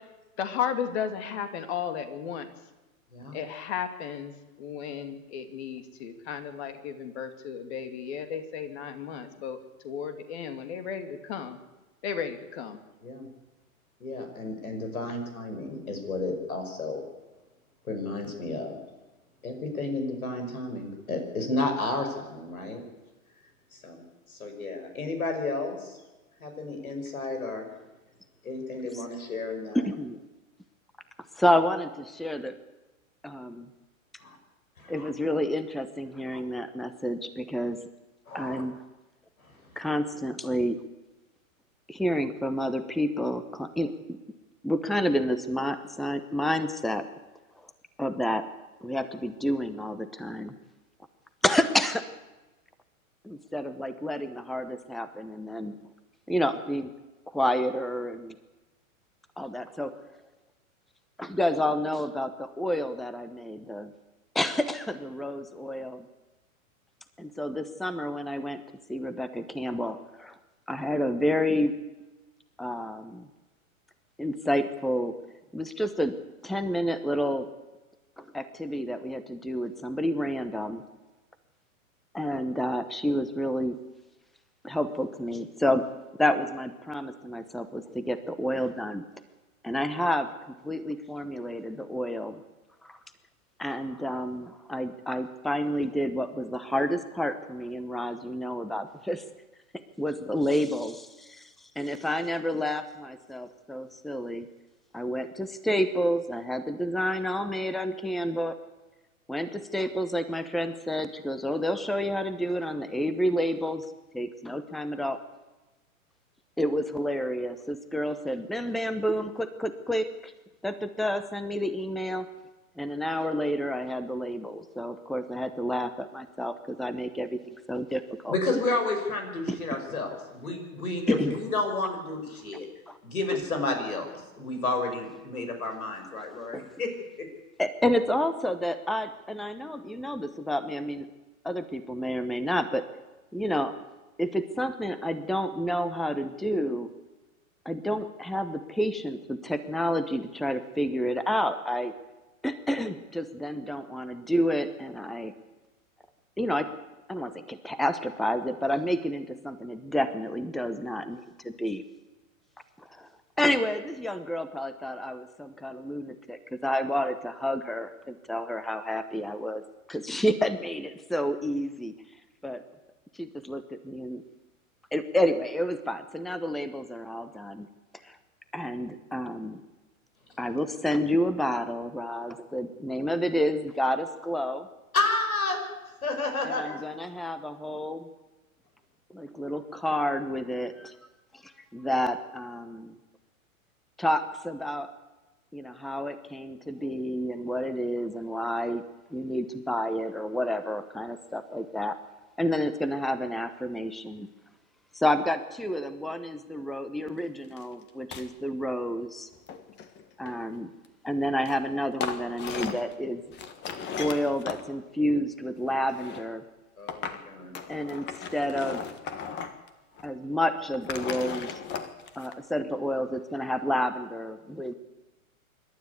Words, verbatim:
the harvest doesn't happen all at once. Yeah. It happens when it needs to, kind of like giving birth to a baby. Yeah, they say nine months, but toward the end, when they're ready to come, they're ready to come. Yeah, yeah, and, and divine timing is what it also reminds me of. Everything in divine timing. It's not our time, right? So, so yeah. Anybody else have any insight or anything they want to share in that? So I wanted to share that um, it was really interesting hearing that message, because I'm constantly hearing from other people. You know, we're kind of in this mindset of that we have to be doing all the time instead of like letting the harvest happen and then, you know, being quieter and all that. So you guys all know about the oil that I made, the the rose oil. And so this summer when I went to see Rebecca Campbell, I had a very um, insightful, it was just a ten minute little activity that we had to do with somebody random. And uh, she was really helpful to me. So that was my promise to myself, was to get the oil done. And I have completely formulated the oil. And um, I, I finally did what was the hardest part for me, and Roz, you know about this, was the labels. And if I never laughed myself so silly, I went to Staples. I had the design all made on Canva. Went to Staples, like my friend said. She goes, oh, they'll show you how to do it on the Avery labels. Takes no time at all. It was hilarious. This girl said, bim, bam, boom, click, click, click, da, da, da, send me the email. And an hour later, I had the labels. So, of course, I had to laugh at myself because I make everything so difficult. Because we're always trying to do shit ourselves. We, we, if we don't want to do shit, give it to somebody else. We've already made up our minds, right, Lori? And it's also that I, and I know, you know this about me, I mean, other people may or may not, but, you know, if it's something I don't know how to do, I don't have the patience with technology to try to figure it out. I just then don't want to do it, and I, you know, I, I don't want to say catastrophize it, but I make it into something it definitely does not need to be. Anyway, this young girl probably thought I was some kind of lunatic because I wanted to hug her and tell her how happy I was because she had made it so easy. But she just looked at me and, and anyway, it was fine. So now the labels are all done. And um, I will send you a bottle, Roz. The name of it is Goddess Glow. Ah! And I'm going to have a whole like little card with it that um, talks about, you know, how it came to be and what it is and why you need to buy it or whatever, kind of stuff like that. And then it's going to have an affirmation. So I've got two of them. One is the ro- the original, which is the rose. Um, and then I have another one that I made that is oil that's infused with lavender. And instead of as much of the rose, uh, instead of the oils, it's going to have lavender with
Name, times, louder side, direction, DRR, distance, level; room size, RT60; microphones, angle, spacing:
voice 1, 0.4-2.5 3.3-4.3 4.6-9.6 9.8-11.6 12.0-12.8, left 8 dB, 50° left, 8 dB, 2.7 m, -34 dB
voice 2, 14.0-17.0 17.9-18.8 19.4-22.8 23.7-26.0 26.4-27.7 28.4-29.9 34.2-34.4 34.8-35.1 36.3-36.4 38.3-38.6 39.4-39.6 128.3-132.7 133.0-136.9 137.2-137.3 184.9-185.6 186.0-186.8 216.8-217.5, left 3 dB, 80° left, 5 dB, 5.9 m, -31 dB
voice 3, 29.7-30.2 31.4-32.6 33.2-33.7 34.9-37.8 38.3-38.8 39.8-40.8 41.9-44.0 44.6-47.1 48.0-48.5 48.8-50.6 51.4-52.0 53.2-55.8 56.3-56.9 57.3-58.4 59.4-60.0 61.2-63.9 64.3-66.1 67.2-68.6 68.9-70.4 70.7-71.9 72.6-73.3 74.2-75.2 75.5-76.2 76.4-77.5 78.2-80.8 82.1-83.8 84.6-85.9 86.2-89.1 89.6-92.4 92.8-93.0 93.6-99.2 100.0-101.5 101.8-104.5 104.9-108.6 109.3-113.8 114.1-115.2 116.6-120.3 120.6-122.3 122.8-128.3 129.5-129.6 131.1-131.4 132.9-133.0 136.5-136.7 137.6-141.1 141.4-142.8 143.3-143.8 144.2-146.9 147.6-151.9 152.4-155.3 156.4-156.7 157.1-161.8 162.8-163.1 163.4-169.6 169.9-171.9 172.4-172.6 173.1-174.2 174.9-177.7 178.0-178.2 178.5-179.6 180.4-184.7 186.4-188.1 189.1-191.0 191.4-193.0 194.0-194.9 195.5-198.8 199.1-202.0 202.4-204.3 204.9-209.3 210.2-210.7 211.0-213.2 213.9-216.4 217.7-218.8 220.0-221.6 222.2-224.7, equal, ahead, 11 dB, 0.9 m, -29 dB
sound 1, 207.6-207.7 207.9-208.3 209.3-210.6 211.5-211.6 211.9-212.9 213.3-214.6 215.6-216.3 216.9-217.2 217.6-219.7 220.0-220.1 220.6-222.3, left 7 dB, 25° left, 1.7 m, -36 dB
26.5 x 12.5 x 8.3 m, 1.1 s
hypercardioid pair, 120°, 42 cm